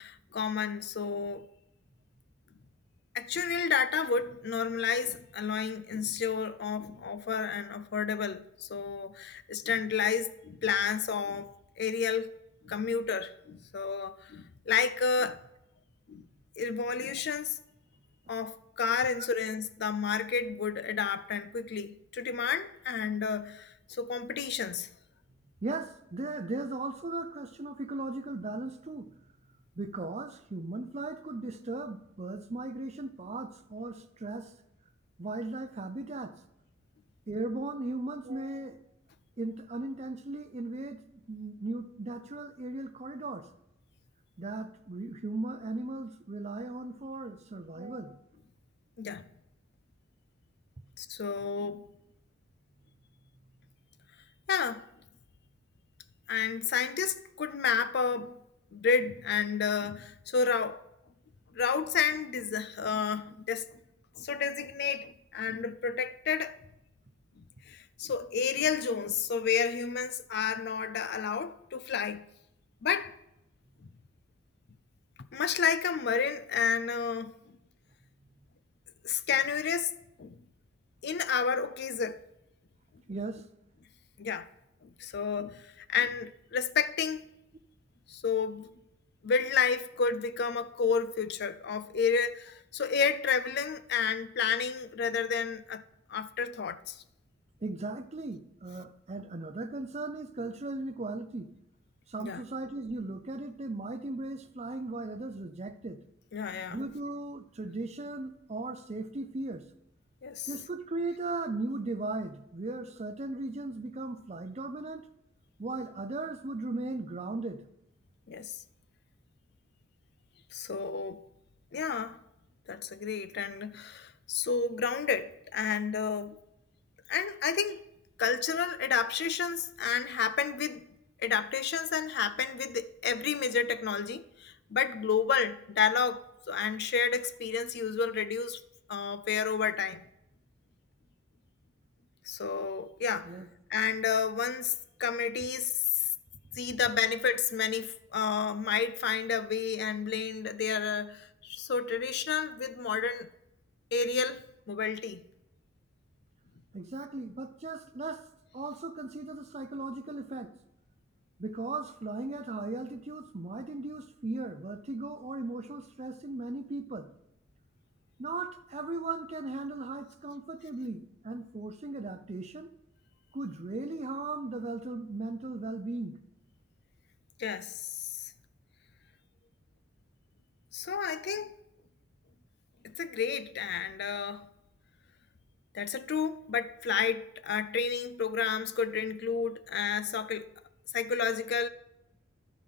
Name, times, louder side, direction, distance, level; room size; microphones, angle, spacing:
voice 1, 0.0-1.5 3.1-12.3 12.6-15.4 16.1-16.2 16.6-17.6 18.3-24.9 49.0-49.3 51.0-51.9 54.5-54.8 56.3-58.4 58.7-60.8 61.5-63.7 64.2-66.6 67.4-72.3 72.8-73.2 75.3-77.3 79.0-79.9 80.2-80.4 81.0-82.2 84.2-84.5 84.8-85.6 85.9-87.3 88.1-88.7 89.2-95.8 96.1-97.0 102.2-102.4 106.3-106.8 110.2-110.5 118.3-118.6 120.5-121.2 121.7-122.2 122.7-126.4 127.1-127.8 128.2-130.8 131.2-138.6 138.9-140.0 142.3-143.3 143.7-144.7 145.0-146.0 146.6-153.3 153.9-155.2 177.4-178.3 180.7-181.5 182.8-184.5 185.7-190.5 190.9-191.7, left 6 dB, 55° left, 0.5 m, -31 dB
voice 2, 25.6-29.1 29.8-34.5 35.2-36.4 37.3-38.8 39.4-41.0 41.3-43.5 44.4-48.2 83.1-83.4 97.6-101.5 102.1-106.0 106.7-109.6 110.5-115.1 115.6-117.6 143.2-143.5 156.7-158.2 158.5-160.5 161.4-167.1 168.2-172.7 173.3-176.2, right 2 dB, 35° right, 0.6 m, -37 dB
12.5 x 4.9 x 5.5 m
head